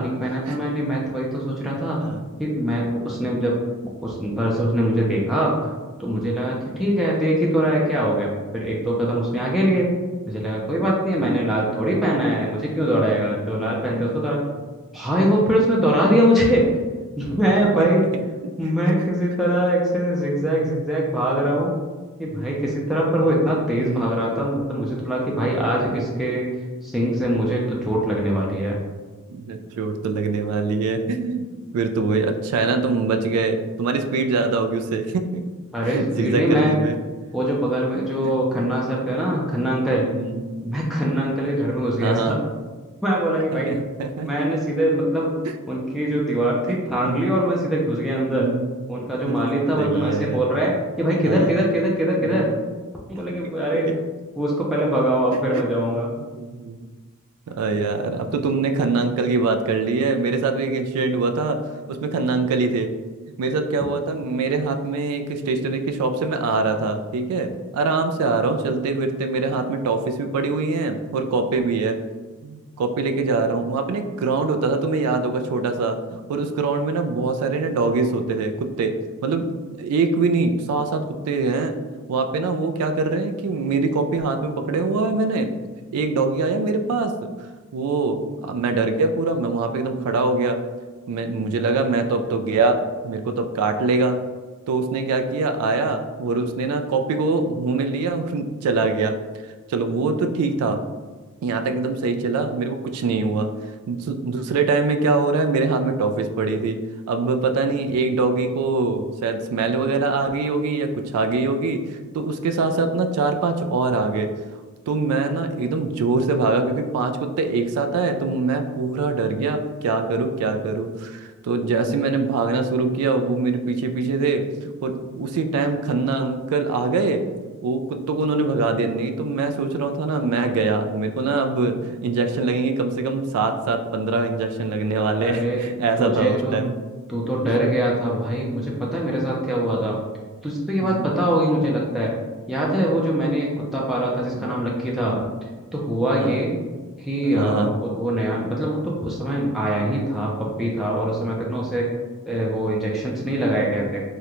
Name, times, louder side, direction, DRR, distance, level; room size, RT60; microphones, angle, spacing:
voice 1, 0.0-2.0 2.4-3.6 4.0-5.5 6.0-9.9 10.3-14.4 14.9-16.7 17.2-18.1 18.6-21.7 22.2-26.5 26.8-28.8 35.7-36.8 37.3-40.1 40.6-42.4 43.0-43.8 44.2-45.3 45.7-48.5 48.9-52.5 53.1-53.9 54.4-56.1 135.2-135.7 136.0-136.6 137.1-140.0 140.4-142.1 142.5-145.2 145.7-146.5 147.0-151.9 152.3-154.0, right 1 dB, ahead, -5 dB, 0.4 m, -22 dB
voice 2, 20.5-20.8 23.2-23.4 23.8-24.0 25.9-26.1 29.3-31.5 31.7-35.4 35.9-37.0 40.1-40.4 41.5-41.7 42.0-42.4 43.7-44.3 45.5-45.6 46.7-46.8 47.0-47.3 48.3-48.6 49.3-49.4 49.8-50.4 51.2-51.6 52.2-52.4 53.6-53.7 56.2-56.8 57.5-61.6 61.9-62.9 63.4-72.0 72.4-78.9 79.2-81.7 82.1-85.5 85.9-87.1 87.7-90.6 91.1-92.8 93.0-94.2 94.7-99.1 99.4-100.8 101.4-103.5 103.9-106.8 107.1-114.3 114.9-136.7 140.8-141.0 141.7-141.8 144.3-144.5 145.0-145.2 146.2-146.4 147.2-147.7, right 3 dB, 75° right, 7 dB, 0.3 m, -23 dB
3.6 x 2.1 x 2.9 m, 1.3 s
head